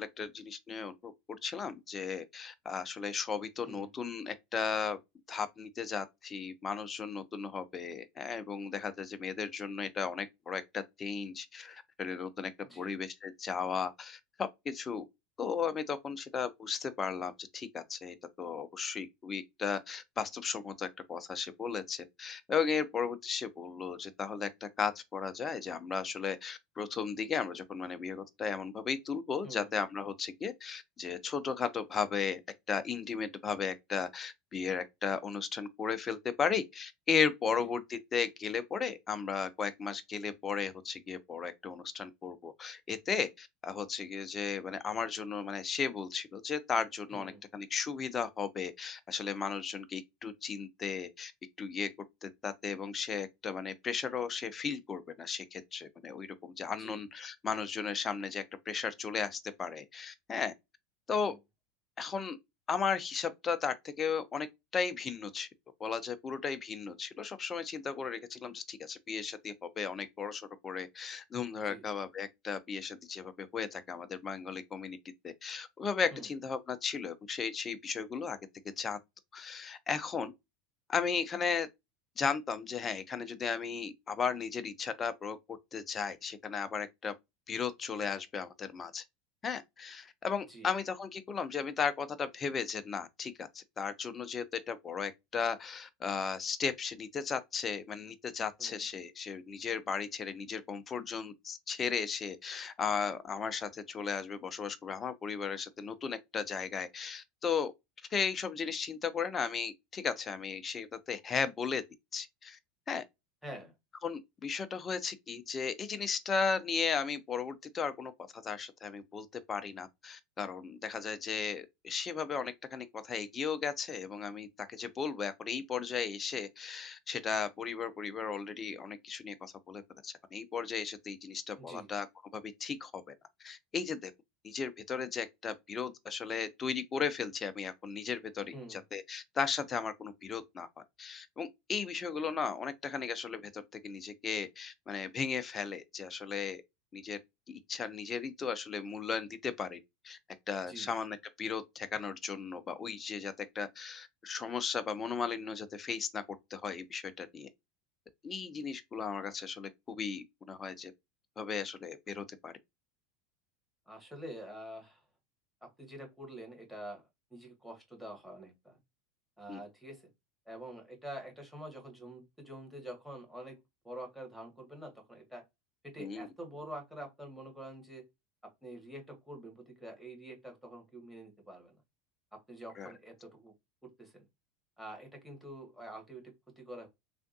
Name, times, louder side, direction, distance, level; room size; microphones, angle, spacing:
voice 1, 0.0-5.0 5.3-15.0 15.4-32.4 32.7-51.3 51.6-51.9 52.2-56.3 56.6-60.5 61.1-61.3 62.0-62.4 62.7-64.5 64.7-65.5 65.8-75.0 75.2-78.4 78.8-79.0 79.3-80.3 80.9-81.7 82.2-85.4 85.7-87.1 87.5-89.0 89.4-107.7 108.1-111.8 112.1-112.6 112.9-113.0 114.0-132.1 132.3-133.0 133.4-134.1 134.4-140.7 141.0-146.6 146.9-147.2 147.5-149.8 150.0-150.2 150.5-156.2 156.5-157.5 158.2-160.9 161.4-162.5 169.5-169.6 176.0-176.3 182.8-182.9, left 6 dB, 30° left, 0.6 m, -36 dB
voice 2, 12.6-13.0 29.4-29.7 37.5-37.7 47.1-47.4 56.8-57.0 61.2-61.4 71.6-71.8 76.1-76.3 90.5-90.7 98.6-98.8 113.4-113.7 131.6-131.9 138.5-138.8 150.7-150.9 163.9-165.0 165.6-168.8 169.4-170.1 170.5-175.5 175.8-178.1 178.4-181.8 182.3-183.5 183.8-184.3 184.8-186.9, right 1 dB, ahead, 1.7 m, -47 dB
3.4 x 2.5 x 2.6 m
hypercardioid pair, 90°, 0 cm